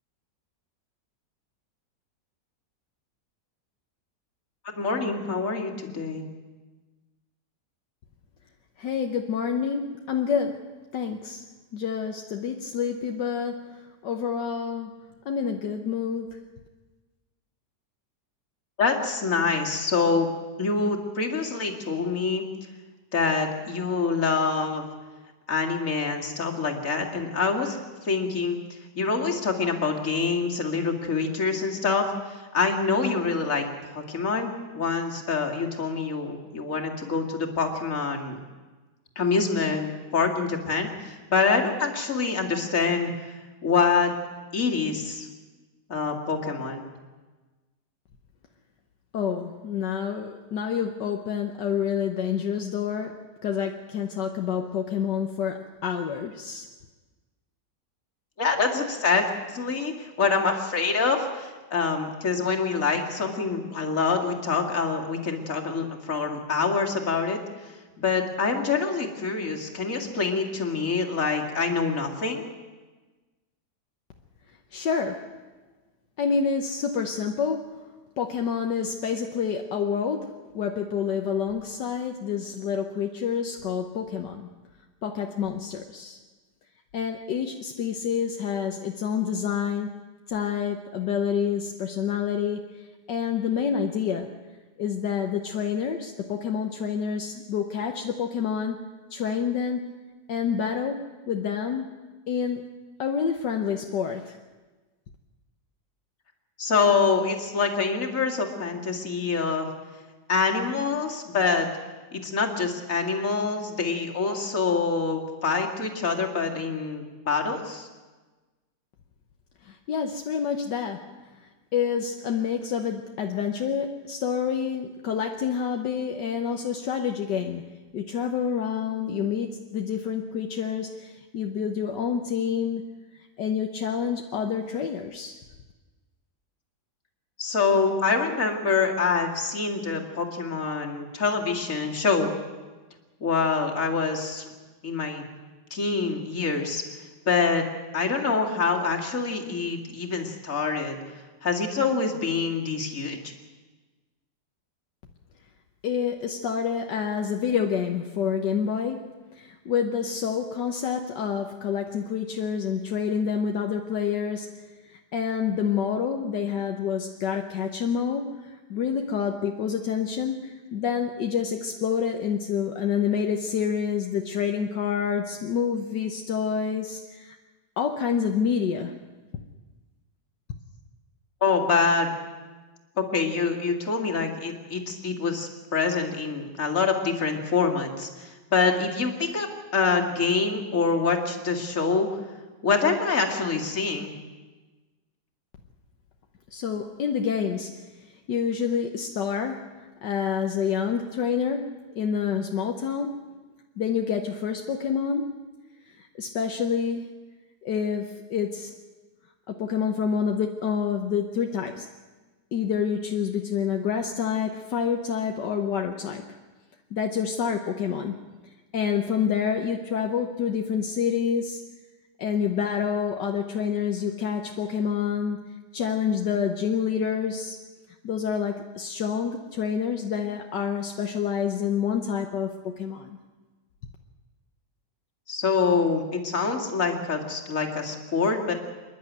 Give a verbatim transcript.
Good morning. How are you today? Hey, good morning. I'm good. Thanks. Just a bit sleepy, but overall, I'm in a good mood. That's nice. So, you previously told me that you love anime and stuff like that. And I was thinking, you're always talking about games and little creatures and stuff. I know you really like Pokemon. Once uh, you told me you, you wanted to go to the Pokemon amusement park in Japan, but I don't actually understand what it is, uh, Pokemon. Oh, now now you've opened a really dangerous door because I can talk about Pokemon for hours. Yeah, that's exactly what I'm afraid of. Because when we like something a lot, we talk. Uh, we can talk a l- for hours about it. But I'm generally curious. Can you explain it to me like I know nothing? Sure. I mean, it's super simple. Pokemon is basically a world where people live alongside these little creatures called Pokemon, pocket monsters. And each species has its own design, type, abilities, personality, and the main idea is that the trainers, the Pokemon trainers, will catch the Pokemon, train them, and battle with them in a really friendly sport. So it's like a universe of fantasy of animals, but it's not just animals. They also fight to each other, but in battles. Yes, it's pretty much that. Is a mix of an adventure story, collecting hobby, and also a strategy game. You travel around, you meet the different creatures, you build your own team, and you challenge other trainers. So I remember I've seen the Pokemon television show while I was in my teen years, but I don't know how actually it even started. Has it always been this huge? It started as a video game for Game Boy with the sole concept of collecting creatures and trading them with other players. And the motto they had was gotta catch 'em all, really caught people's attention. Then it just exploded into an animated series, the trading cards, movies, toys, all kinds of media. Oh, but okay, you you told me like it it's it was present in a lot of different formats. But if you pick up a game or watch the show, what am I actually seeing? So in the games, you usually start as a young trainer in a small town. Then you get your first Pokemon, especially if it's a Pokemon from one of the of the three types. Either you choose between a grass type, fire type, or water type. That's your starter Pokemon. And from there, you travel through different cities and you battle other trainers, you catch Pokemon, challenge the gym leaders. Those are like strong trainers that are specialized in one type of Pokemon. So it sounds like a like a sport, but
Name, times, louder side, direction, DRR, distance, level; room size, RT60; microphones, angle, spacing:
voice 1, 4.8-6.2 18.8-20.3 20.6-22.4 23.1-24.8 25.5-28.6 29.0-33.6 33.9-38.4 39.2-43.1 43.6-44.1 44.5-45.3 45.9-46.8 58.4-67.4 68.0-72.4 106.6-109.7 110.3-111.7 112.1-117.9 137.4-142.3 143.2-144.4 144.8-145.2 145.7-146.8 147.3-147.6 147.9-151.0 151.4-153.3 181.4-182.1 183.0-192.1 192.6-194.1 235.3-238.5, left 5 dB, 50° left, 1 dB, 2.5 m, -25 dB
voice 2, 8.8-11.4 11.7-13.6 14.0-14.9 15.2-16.4 49.1-56.7 74.7-75.3 76.2-77.8 78.2-84.5 85.0-86.2 86.9-90.0 90.3-94.3 94.8-98.8 99.1-99.8 100.3-101.9 102.3-102.7 103.0-104.4 119.7-121.1 121.7-127.6 127.9-132.8 133.4-135.4 155.8-164.6 164.8-177.4 177.8-178.9 179.3-179.4 196.5-197.7 198.3-203.2 203.8-205.4 206.0-207.1 207.6-208.7 209.5-211.9 212.5-216.4 216.9-218.2 218.7-221.6 222.2-225.4 225.7-227.6 228.0-233.2, left 7 dB, 75° left, 4 dB, 1.6 m, -28 dB
27.0 x 11.0 x 9.3 m, 1.3 s
omnidirectional pair, 1.9 m